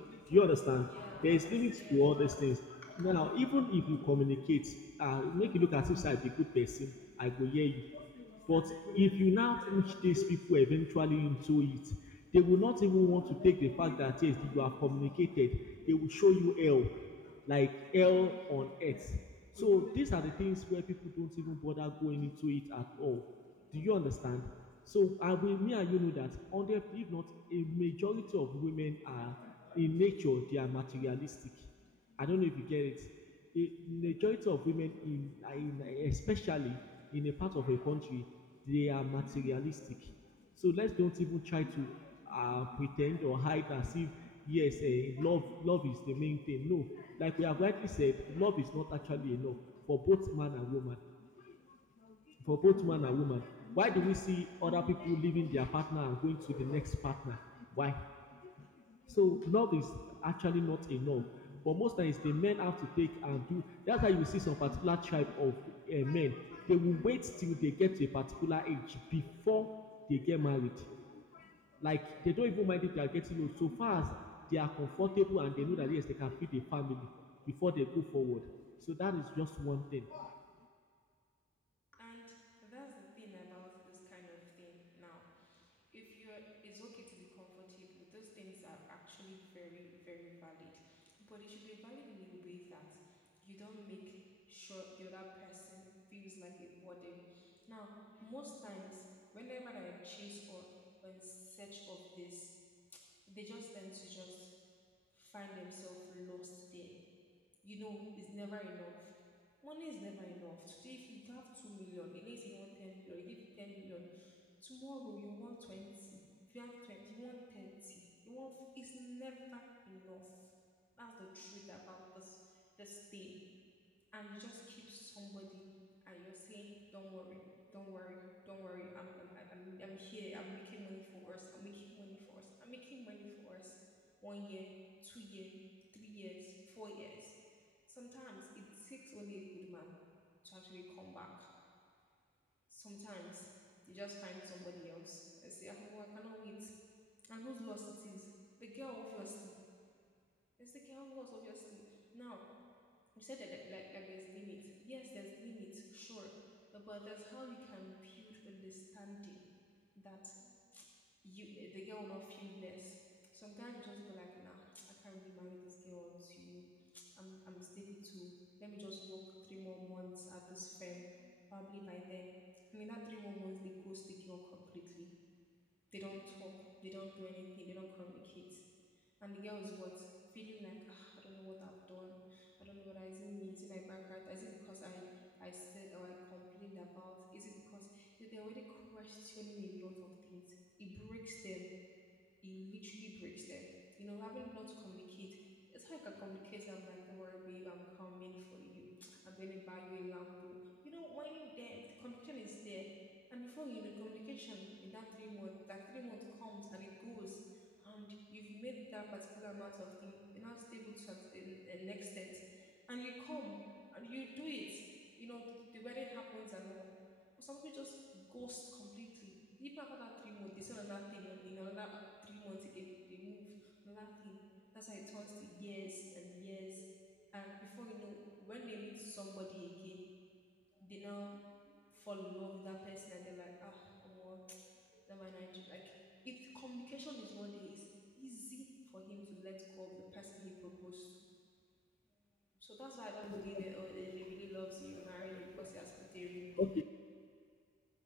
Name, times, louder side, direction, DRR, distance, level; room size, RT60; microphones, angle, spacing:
voice 1, 0.0-2.6 3.0-16.9 17.2-19.2 19.6-23.2 23.7-24.5 24.9-27.2 27.5-31.4 32.2-33.1 33.5-36.8 37.1-38.2 38.7-40.1 40.6-49.6 49.9-51.0 51.4-51.6 52.0-52.2 52.4-57.5 57.7-58.0 58.4-58.5 59.1-59.9 60.2-69.7 70.1-71.5 71.8-74.2 74.5-77.1 77.6-78.5 78.9-80.4 246.6-246.8, left 4 dB, 40° left, 9 dB, 0.4 m, -34 dB
voice 2, 0.8-1.3 1.7-2.1 2.8-3.1 81.9-99.0 99.3-102.5 102.9-103.0 103.3-104.5 105.1-106.9 107.6-109.1 109.6-116.2 116.5-120.5 121.0-123.3 124.1-125.7 126.0-133.8 134.2-134.7 135.0-135.5 135.9-137.3 137.9-140.0 140.4-141.5 142.7-143.5 143.9-146.7 147.2-148.3 148.6-149.6 150.6-152.4 153.2-156.3 156.7-159.4 160.0-160.9 161.2-163.0 163.3-166.6 166.9-168.3 168.6-172.3 172.7-175.1 175.9-178.6 179.0-190.4 190.8-191.7 192.4-193.7 194.0-200.6 200.8-216.9 217.4-226.9 227.2-230.0 230.7-237.9 238.2-238.7 238.9-241.2 242.6-246.5, left 1 dB, 10° left, -4 dB, 2.6 m, -52 dB
22.5 x 9.1 x 6.2 m, 2.1 s
head